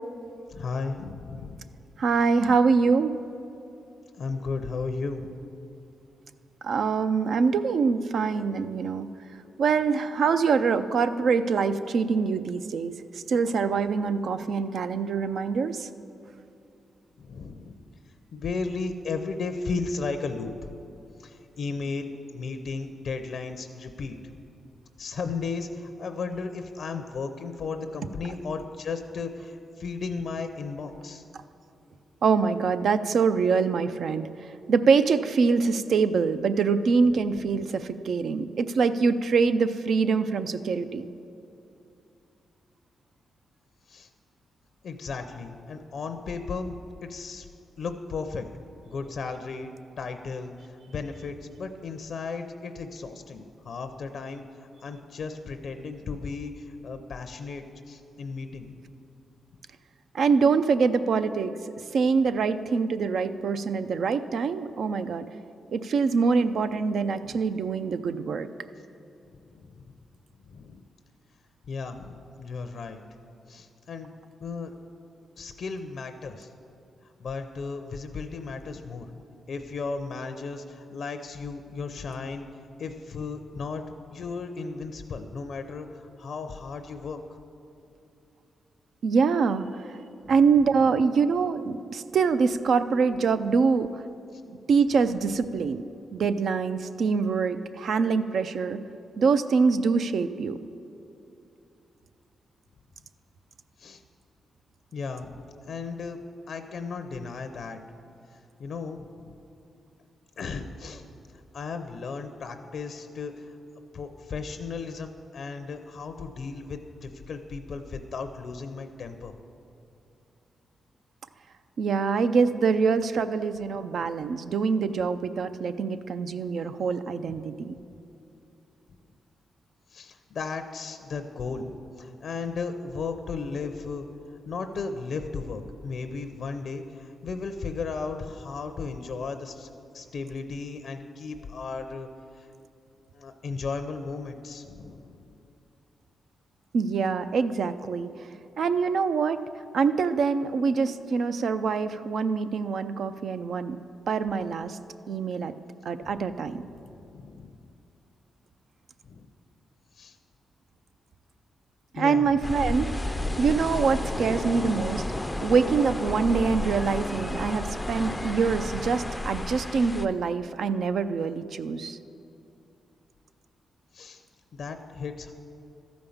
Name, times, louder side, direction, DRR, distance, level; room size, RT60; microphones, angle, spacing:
voice 1, 0.5-1.6 4.1-5.3 17.2-17.8 18.3-20.5 21.2-24.2 25.0-31.2 43.9-44.1 44.8-46.8 47.1-47.5 47.8-48.5 48.9-58.7 67.2-67.3 69.5-69.9 70.4-70.8 71.7-73.0 73.5-74.1 74.4-74.7 75.4-76.5 77.2-79.1 79.5-82.5 82.8-83.8 84.1-87.2 90.2-90.3 94.3-94.4 103.8-104.0 104.9-105.4 105.7-106.2 106.5-107.8 108.6-109.3 110.4-111.0 111.5-113.4 113.9-119.3 127.3-127.8 129.9-134.1 134.5-139.7 139.9-142.1 142.4-142.5 143.1-145.3 156.0-156.2 156.7-157.6 159.0-159.3 159.9-160.1 162.0-162.4 173.9-174.2 174.5-175.3, left 4 dB, 60° left, 8 dB, 0.5 m, -35 dB
voice 2, 2.0-3.2 6.6-9.1 9.6-15.9 32.2-34.3 34.7-41.1 60.1-61.6 61.9-65.3 65.7-68.5 89.0-89.8 90.3-94.0 94.7-95.8 96.1-98.8 99.2-100.6 121.8-127.8 146.7-148.3 148.6-149.4 149.7-153.8 154.1-154.8 155.1-155.5 155.9-156.6 161.9-162.9 163.4-165.0 165.4-172.0, right 5 dB, 65° right, 11 dB, 0.4 m, -24 dB
sound 1, 162.4-170.1, left 1 dB, 10° left, 0.4 m, -32 dB
13.0 x 5.2 x 7.1 m, 2.7 s
wide cardioid pair, 125°, 0 cm